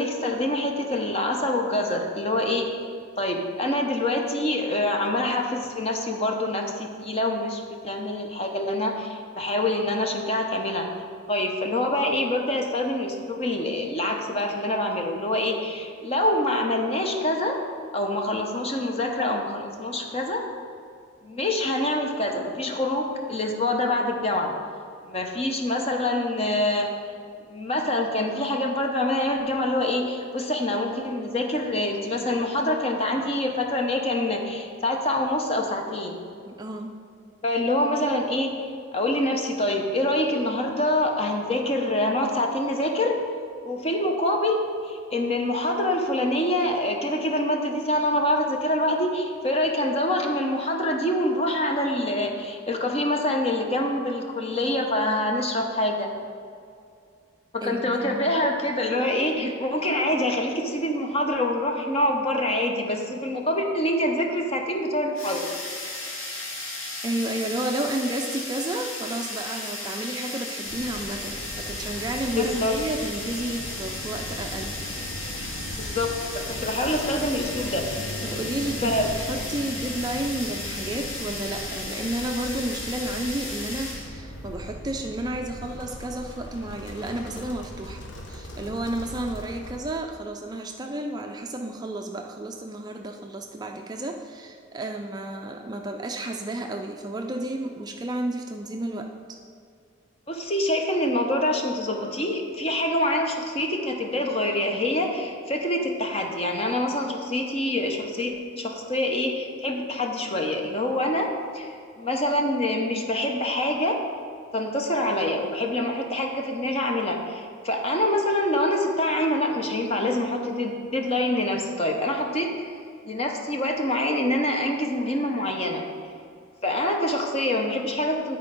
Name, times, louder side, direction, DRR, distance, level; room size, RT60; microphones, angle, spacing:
voice 1, 0.0-2.8 3.2-10.9 11.3-17.6 17.9-20.4 21.2-24.5 25.1-26.9 27.5-36.2 37.4-43.2 43.6-44.6 44.8-56.1 57.5-65.5 72.4-72.8 75.8-78.1 78.8-79.1 100.3-114.0 114.5-122.7 123.0-125.8 126.6-128.4, left 1 dB, 30° left, 2 dB, 0.8 m, -25 dB
voice 2, 36.5-37.0 57.6-58.4 59.4-59.5 67.0-74.8 78.2-88.0 88.3-99.4, right 1 dB, 20° right, 3 dB, 0.4 m, -32 dB
sound 1, 65.2-84.1, left 2 dB, 90° left, 1.8 m, -35 dB
sound 2, 70.6-89.8, left 1 dB, 65° left, 0.9 m, -39 dB
10.5 x 4.4 x 5.2 m, 2.4 s
head